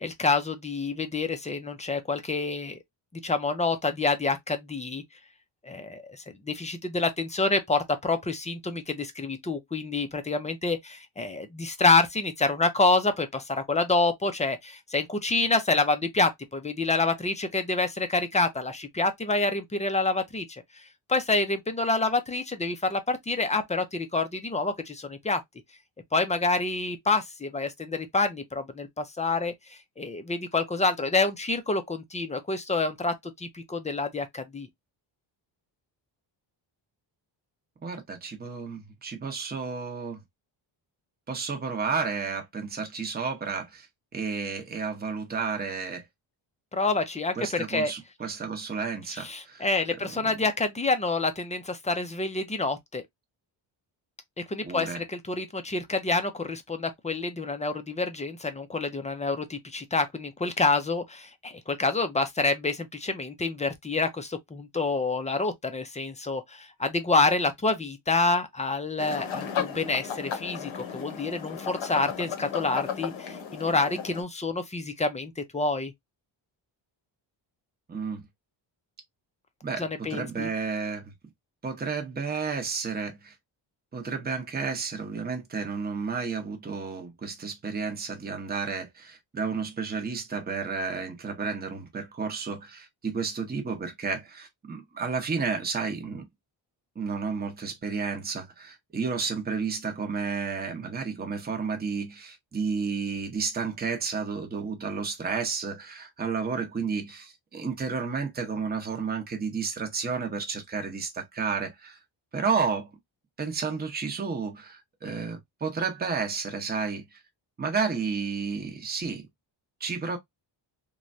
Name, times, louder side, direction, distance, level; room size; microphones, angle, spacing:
voice 1, 0.0-2.8 3.2-5.0 5.6-20.6 21.1-25.4 26.1-29.5 30.0-34.7 46.7-47.9 49.1-53.0 54.4-75.9 79.8-80.5, left 3 dB, 15° left, 0.4 m, -27 dB
voice 2, 37.8-40.2 41.3-43.9 44.1-46.1 47.4-49.7 50.0-50.4 54.6-55.0 77.9-78.2 79.6-81.1 81.6-83.3 83.9-96.3 97.0-112.0 112.3-112.9 113.4-117.2 117.6-119.3 119.8-120.2, right 5 dB, 20° right, 0.8 m, -31 dB
sound 1, 69.0-74.2, left 7 dB, 75° left, 0.9 m, -34 dB
3.1 x 2.2 x 2.5 m
cardioid pair, 130°, 47 cm